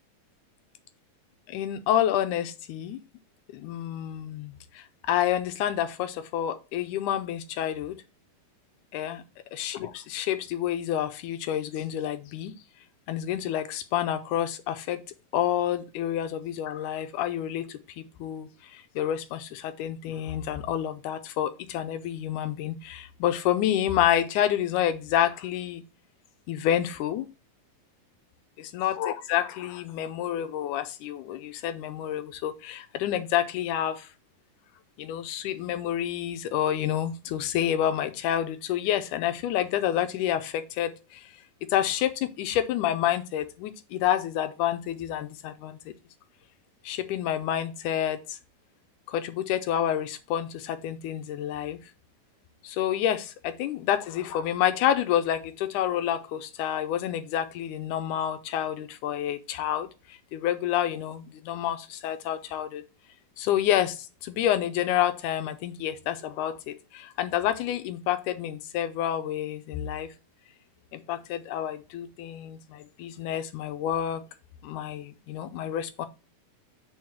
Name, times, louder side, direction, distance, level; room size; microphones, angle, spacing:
voice 1, 1.5-3.0 3.5-8.0 8.9-9.2 9.5-12.5 13.1-15.0 15.3-25.8 26.5-27.3 28.6-34.1 35.0-41.3 41.6-46.0 46.8-48.4 49.1-51.8 52.6-62.8 63.4-70.1 70.9-74.2 74.6-76.1, left 11 dB, 80° left, 2.0 m, -29 dB
4.8 x 4.4 x 5.9 m
omnidirectional pair, 3.8 m